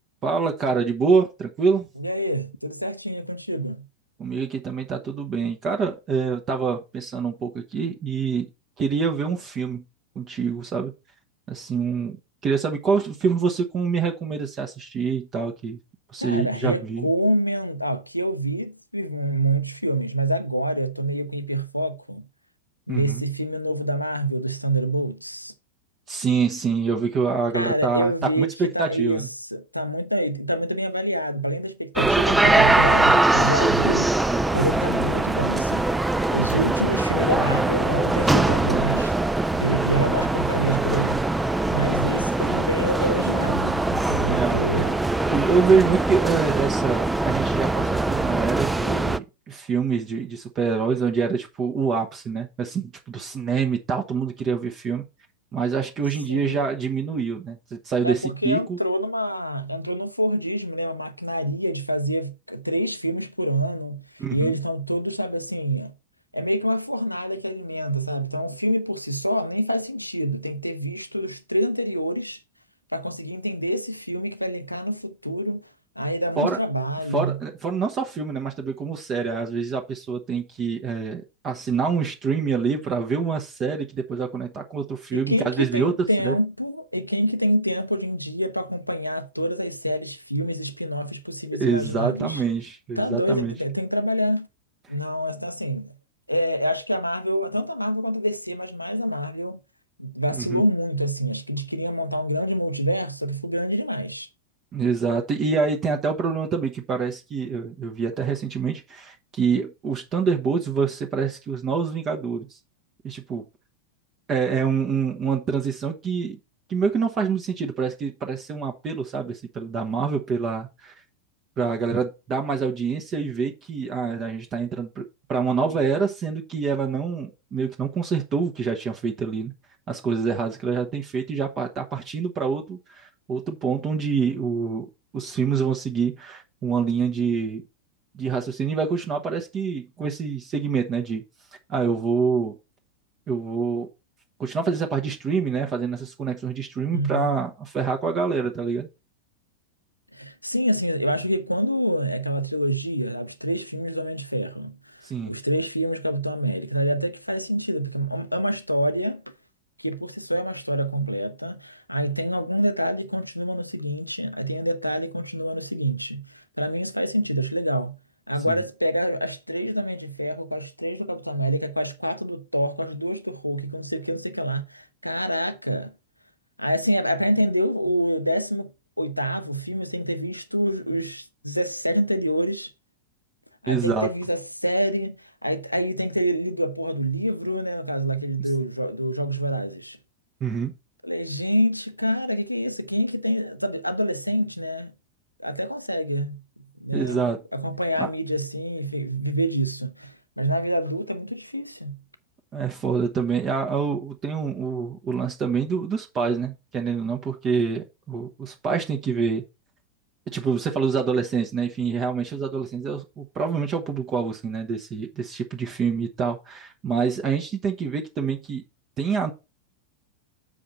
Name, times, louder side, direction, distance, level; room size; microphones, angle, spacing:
voice 1, 0.2-1.9 4.2-8.5 8.8-9.8 10.1-10.9 11.5-12.2 12.4-15.8 16.1-17.1 22.9-23.2 26.1-29.2 36.4-36.7 44.3-44.9 45.3-55.0 55.5-58.8 64.2-64.5 76.4-76.6 77.1-85.9 86.2-86.3 91.6-93.5 100.4-100.6 104.7-112.6 113.0-113.4 114.3-116.4 116.7-120.9 121.6-125.0 125.3-129.5 129.9-134.8 135.1-137.6 138.1-141.2 141.7-142.6 143.3-143.9 144.4-148.9 155.0-155.3 183.7-184.1 190.4-190.7 196.9-197.4 198.0-198.1 202.5-209.4 210.3-218.6 219.0-219.3, right 5 dB, 30° right, 1.1 m, -26 dB
voice 2, 2.0-3.8 16.2-22.2 22.9-25.5 27.5-34.1 34.5-35.8 36.3-39.1 39.5-41.2 41.7-45.0 56.3-56.6 58.0-65.9 66.3-72.4 72.9-75.7 76.0-77.4 85.1-92.4 93.0-94.5 94.9-95.9 96.3-99.6 100.0-104.3 146.9-147.3 150.1-159.2 159.8-167.9 168.3-175.9 176.6-178.7 179.0-182.7 183.6-190.0 191.0-194.9 195.4-196.4 196.8-202.0, right 1 dB, 90° left, 0.7 m, -26 dB
sound 1, 32.0-49.2, right 2 dB, 5° right, 0.4 m, -22 dB
6.8 x 5.0 x 5.4 m
figure-of-eight pair, 90°, 0 cm